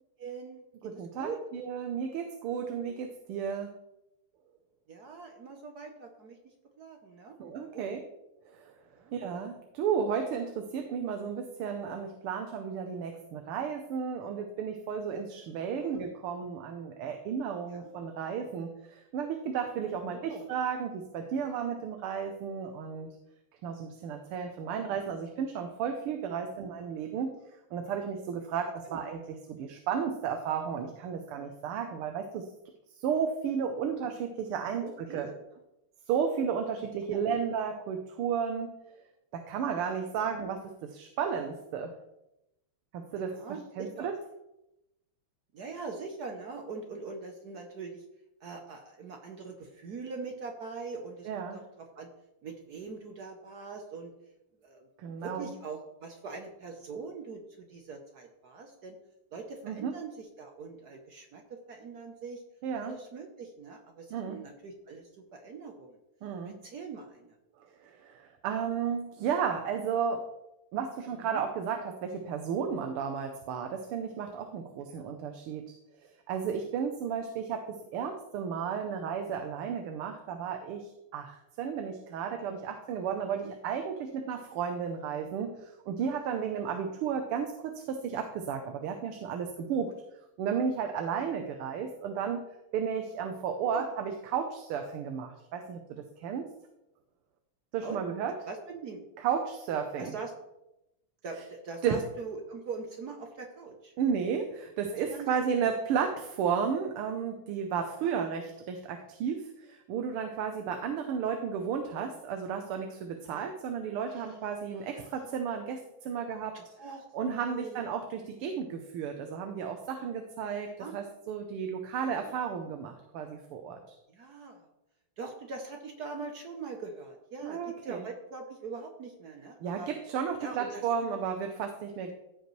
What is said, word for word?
Ihnen, geht es Guten gut? Tag dir, mir geht's gut und wie geht's dir? Ja, immer so weiter, kann mich nicht beklagen, ne? Okay. Ja. Ja, du, heute interessiert mich mal so 'n bisschen ähm, ich plane schon wieder die nächsten Reisen und jetzt bin ich voll so ins Schwelgen Ja. gekommen an Erinnerungen Ja. von Reisen. Und da habe ich gedacht, will ich auch mal dich Oh. fragen, wie's bei dir war mit dem Reisen und genau so 'n bisschen erzählen von meinen Reisen. Also, ich bin schon voll viel gereist in meinem Leben und jetzt habe ich mich so gefragt, was war eigentlich so die spannendste Erfahrung und ich kann das gar nicht sagen, weil weißt du, es gibt so viele unterschiedliche So Eindrücke, viel, ne? so viele unterschiedliche Ja. Länder, Kulturen. Da kann man gar nicht sagen, was ist das Spannendste? Kannst du das Ja, verst kennst du sicher. das? Ja, ja, sicher, ne? Und und und da sind natürlich, äh, äh, immer andere Gefühle mit dabei und es kommt auch Ja. drauf an, mit wem du da warst und, äh, wirklich Genau. auch, was für eine Person du zu dieser Zeit warst, denn Leute verändern Mhm. sich ja und, äh, Geschmäcker verändern sich, Ja. alles Mögliche, ne? Aber es sind Mhm. natürlich alles super Erinnerungen. Mhm. Erzähl mal eine. Ähm, ja, also, was du schon grade auch gesagt hast, welche Person man damals war, das finde ich, macht auch 'n großen Ja. Unterschied. Also, ich bin zum Beispiel ich habe das erste Mal 'ne Reise alleine gemacht, da war ich achtzehn, bin ich grade, glaube ich, achtzehn geworden. Da wollte ich eigentlich mit 'ner Freundin reisen und die hat dann wegen dem Abitur ganz kurzfristig abgesagt, aber wir hatten ja schon alles gebucht. Und dann bin ich halt alleine gereist und dann bin ich, ähm vor Oh. Ort habe ich Couchsurfing gemacht. Ich weiß nicht, ob du das kennst? Hast du das schon mal Oh, gehört? was für 'n Ding? Da Couchsurfing. saßt da da saßt Das du irgendwo im Zimmer auf der Couch? Ne, das ist Erzähl. quasi 'ne Plattform, ähm, die war früher recht recht aktiv, wo du dann quasi bei anderen Leuten gewohnt hast. Also, da hast du auch nix für bezahlt, sondern die Leute haben quasi 'n Extrazimmer 'n Gästezimmer gehabt Ach und haben dich dann so. auch durch die Gegend geführt. Also, haben dir auch Sachen gezeigt. Das Ah. heißt so die lokale Erfahrung gemacht quasi vor Ort. Ja, doch, du, das hatte ich damals schon mal gehört. Ja, Ah, gibt's ja okay. heute, glaube ich, überhaupt nicht mehr, ne? Ja, Aber gibt's schon noch die ja, und das Plattform, aber wird fast nicht mehr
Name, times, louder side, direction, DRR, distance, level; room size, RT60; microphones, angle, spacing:
voice 1, 0.2-1.4 4.9-7.4 7.7-7.9 9.0-9.3 15.8-16.0 17.7-17.9 20.3-20.4 24.8-24.9 28.5-29.0 34.8-35.6 37.1-37.4 40.2-40.3 43.1-44.1 45.5-48.0 48.4-52.1 52.4-54.1 54.6-54.9 55.2-59.0 59.3-62.4 62.8-66.0 66.4-67.4 71.2-71.4 74.9-75.2 83.4-83.5 93.7-93.8 97.8-98.0 98.5-99.0 100.0-100.3 101.2-103.9 104.9-105.7 108.0-108.2 114.1-114.4 114.7-115.3 116.5-117.0 117.4-117.9 120.8-121.0 122.0-122.3 124.1-124.7 125.2-129.9 130.4-130.9, right 4 dB, 60° right, 3 dB, 1.1 m, -43 dB
voice 2, 1.0-3.7 7.4-8.0 8.4-8.7 9.1-23.1 23.6-27.4 27.7-29.2 29.5-32.4 33.0-35.3 36.1-38.7 39.3-41.9 42.9-43.4 43.8-44.1 51.2-51.6 55.0-55.5 59.6-59.9 62.6-63.0 64.1-64.4 66.2-66.6 67.8-70.3 70.7-75.6 76.0-89.9 90.4-92.4 92.7-96.5 97.7-98.3 99.2-100.1 101.8-101.9 104.0-116.6 117.1-123.8 127.4-128.0 129.6-132.1, right 7 dB, 80° right, 5 dB, 1.7 m, -33 dB
15.5 x 5.1 x 3.1 m, 0.88 s
omnidirectional pair, 2.4 m